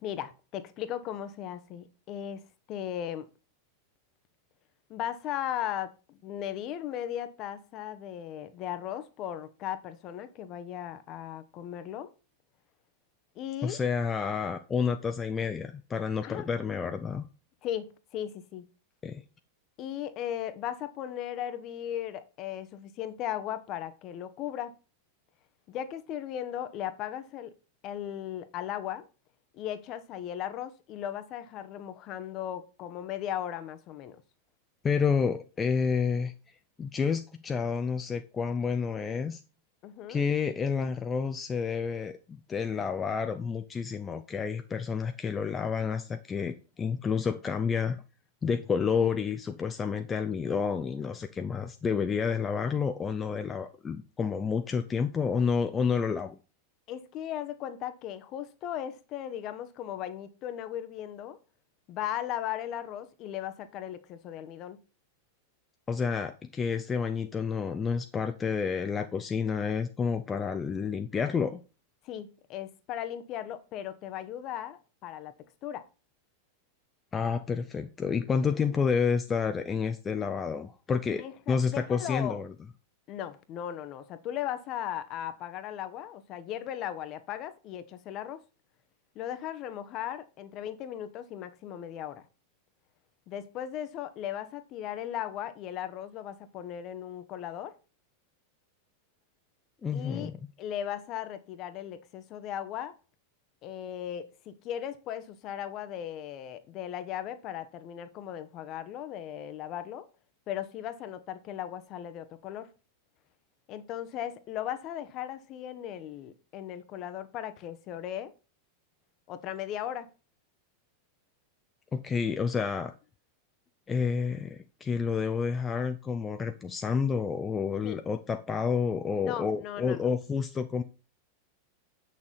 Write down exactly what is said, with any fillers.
Mira, te explico cómo se hace. Este, vas a medir media taza de, de arroz por cada persona que vaya a comerlo. O Y, sea, una taza y media para no ajá, perderme, ¿verdad? sí, sí, sí, sí. Ok. Y eh, vas a poner a hervir eh, suficiente agua para que lo cubra. Ya que esté hirviendo, le apagas el, el- al agua y echas ahí el arroz y lo vas a dejar remojando como media hora más o menos. Pero eh, yo he escuchado, no sé cuán bueno es, Ujú. que el arroz se debe de lavar muchísimo, que hay personas que lo lavan hasta que incluso cambia de color y supuestamente almidón y no sé qué más. ¿Debería de lavarlo o no de lavar como mucho tiempo o no, o no lo lavo? Es que haz de cuenta que justo este, digamos, como bañito en agua hirviendo, va a lavar el arroz y le va a sacar el exceso de almidón. O sea, que este bañito no, no es parte de la cocina, es como para limpiarlo. Sí, es para limpiarlo, pero te va a ayudar para la textura. Ah, perfecto. ¿Y cuánto tiempo debe de estar en este lavado? Porque no Deja, se está cociendo, déjalo. ¿verdad? No, no, no, no. O sea, tú le vas a, a apagar al agua, o sea, hierve el agua, le apagas y echas el arroz. Lo dejas remojar entre veinte minutos y máximo media hora. Después de eso, le vas a tirar el agua y el arroz lo vas a poner en un colador y Ujú. le vas a retirar el exceso de agua. Eh, si quieres, puedes usar agua de, de la llave para terminar como de enjuagarlo, de lavarlo, pero sí vas a notar que el agua sale de otro color. Entonces, lo vas a dejar así en el, en el colador para que se oree otra media hora. Ok, o sea, eh, que lo debo dejar como reposando o, Sí. o tapado o, No, o, no, no, o- o no. justo como...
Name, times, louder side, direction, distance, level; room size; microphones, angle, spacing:
voice 1, 0.0-3.3 4.9-12.1 13.3-13.8 16.2-16.5 17.6-18.6 19.8-24.7 25.7-27.6 27.8-29.1 29.5-34.2 39.8-40.3 56.9-61.4 61.9-64.8 72.0-75.3 75.6-75.8 78.5-78.8 81.2-82.4 83.1-88.4 89.1-92.2 93.3-97.7 99.9-100.3 100.6-102.9 103.6-110.1 110.5-112.7 113.7-118.3 119.3-120.1 127.8-128.0 129.2-130.1, left 11 dB, 35° left, 1.1 m, -37 dB
voice 2, 13.6-17.3 19.0-19.2 34.8-36.3 36.8-39.4 40.1-48.0 48.4-56.4 65.9-71.6 77.1-82.5 99.8-100.4 121.9-122.9 123.9-130.8, left 6 dB, 20° left, 0.7 m, -29 dB
8.6 x 6.5 x 4.1 m
figure-of-eight pair, 90°, 0 cm